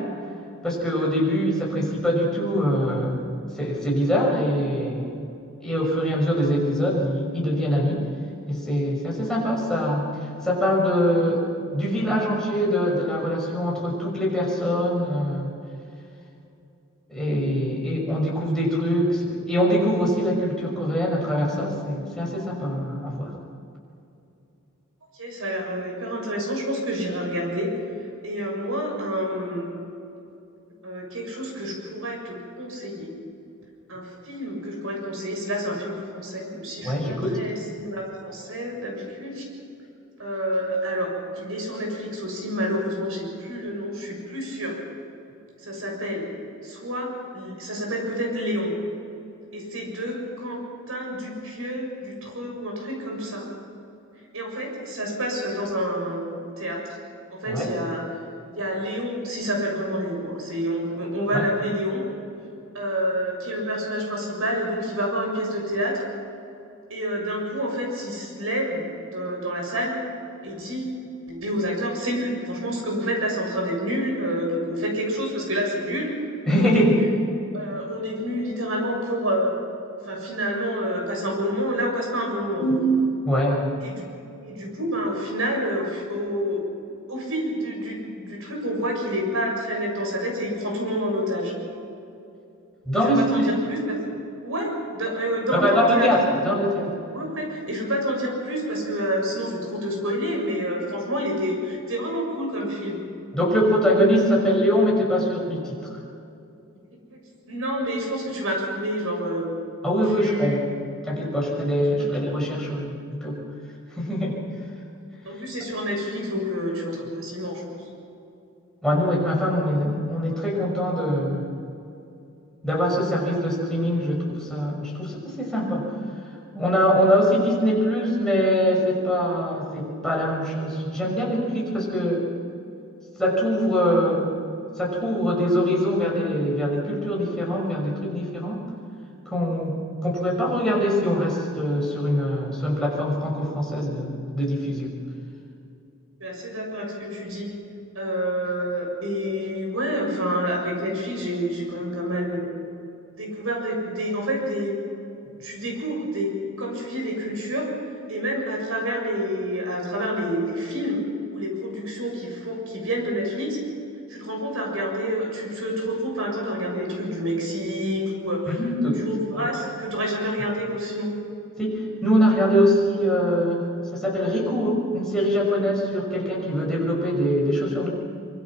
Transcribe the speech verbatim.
parce qu'au début, il s'apprécie pas du tout, euh, c'est c'est bizarre, et, et au fur et à mesure des épisodes, ils, ils deviennent amis. Et c'est c'est assez sympa, ça, ça parle de, du village entier, de, de la relation entre toutes les personnes, euh, et, et on découvre des trucs, et on découvre aussi la culture coréenne à travers ça, c'est c'est assez sympa à voir. Ok, ça a l'air euh, hyper intéressant. Je pense que j'irai regarder. Et euh, moi, un, euh, quelque chose que je pourrais te conseiller, un film que je pourrais te conseiller, c'est là, c'est un film français, même si je Ouais, suis pas j'écoute. très cinéma français d'habitude. Euh, alors, il est sur Netflix aussi, malheureusement, j'ai plus le nom, je suis plus sûre. Ça s'appelle soit, ça s'appelle peut-être Léon. Et c'est de Quentin Dupieux, Dutreux ou un truc comme ça. Et en fait, ça se passe dans un théâtre. En fait, il y Ouais, a, il y a Léon, si ça s'appelle vraiment Léon, hein, c'est, on, on- on va ouais, l'appeler Léon, euh, qui est le personnage principal. Et donc, il va avoir une pièce de théâtre. Et euh, d'un coup, en fait, il se lève dans, dans la salle et il dit, il dit aux acteurs, c'est nul. Franchement, ce que vous faites là, c'est en train d'être nul. Euh, donc, faites quelque chose parce que là, c'est nul. On est venu, euh, on est venu littéralement pour, euh, enfin, finalement, euh, passer un bon moment. Là, on passe pas un bon moment. ouais, Et du, et du coup, ben, au final, euh, au, au fil du, du- du truc, on voit qu'il est pas très net dans sa tête et il prend tout le monde en otage. Je dans vais le pas t'en dire cinéma. plus parce que... Ouais, dans, euh, Ah dans, bah, dans dans le le théâtre. théâtre, dans le théâtre. Ouais, ouais. Et je vais pas t'en dire plus parce que euh, sinon je vais trop te spoiler, mais euh, franchement, il était, c'était vraiment cool comme film. Donc le protagoniste s'appelle Léon, mais t'es pas sûr du titre. Non, mais je pense que tu vas trouver, genre, euh, Ah oui, oui, je ferai. tu... T'inquiète pas, je ferai des, je ferai des recherches au cas où. En plus, c'est sur Netflix, donc euh, tu vas trouver facilement, je pense. Moi, nous, avec ma femme, on est, on est très contents de, d'avoir ce service de streaming. Je trouve ça, je trouve ça assez sympa. On a, on a aussi Disney+, mais c'est pas, c'est pas la même chose. J'aime bien Netflix parce que ça t'ouvre, euh, ça t'ouvre des horizons vers des, vers des cultures différentes, vers des trucs différents qu'on qu'on pourrait pas regarder si on reste euh, sur une, euh, sur une plateforme franco-française de, de diffusion. Je suis assez d'accord avec ce que tu dis. Euh, et ouais, enfin, avec Netflix, j'ai j'ai quand même pas mal découvert des, des- en fait, des, tu découvres des, comme tu dis, des cultures, et même à travers les, à travers les, les films ou les productions qui font, qui viennent de Netflix, tu te rends compte à regarder, euh, tu, tu te retrouves par exemple à regarder des trucs du Mexique ou, euh, Mhm, ou du tout- Honduras que tu n'aurais jamais regardé sinon. Si, nous on a regardé aussi, euh, ça s'appelle Rikuo, une série japonaise sur quelqu'un qui veut développer des, des chaussures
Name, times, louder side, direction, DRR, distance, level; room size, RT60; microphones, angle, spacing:
voice 1, 0.6-3.3 3.6-5.2 5.6-8.0 8.5-10.1 10.4-11.4 11.7-15.5 17.1-23.3 36.8-37.4 57.5-57.7 61.3-61.4 76.5-76.9 82.6-82.9 83.3-83.6 92.8-93.4 95.5-96.9 103.3-106.0 109.8-110.7 111.0-113.4 114.0-114.4 118.8-121.5 122.6-125.9 126.5-132.3 133.2-134.3 134.8-138.6 139.3-144.9 168.5-169.0 171.6-173.6 173.9-177.9, equal, 5° left, -4 dB, 6.0 m, -23 dB
voice 2, 25.2-27.7 28.2-29.7 30.8-33.1 33.9-39.4 40.2-41.1 41.3-44.8 45.6-46.3 46.6-48.7 49.5-53.5 54.3-57.0 57.3-58.1 58.5-62.0 62.7-66.0 66.9-68.8 69.1-70.0 70.4-71.0 71.3-76.1 76.4-77.1 77.5-79.6 80.0-82.6 83.8-84.0 84.4-86.6 87.1-91.5 93.0-94.0 94.4-96.1 97.1-103.0 107.1-107.2 107.5-109.5 110.1-110.6 111.9-112.0 115.2-117.6 146.2-147.5 147.9-152.5 153.1-154.8 155.4-156.3 156.6-157.7 158.1-161.0 161.3-163.6 164.1-168.5 168.8-171.1, equal, 70° right, 1 dB, 7.3 m, -28 dB
25.0 x 24.5 x 6.0 m, 2.6 s
head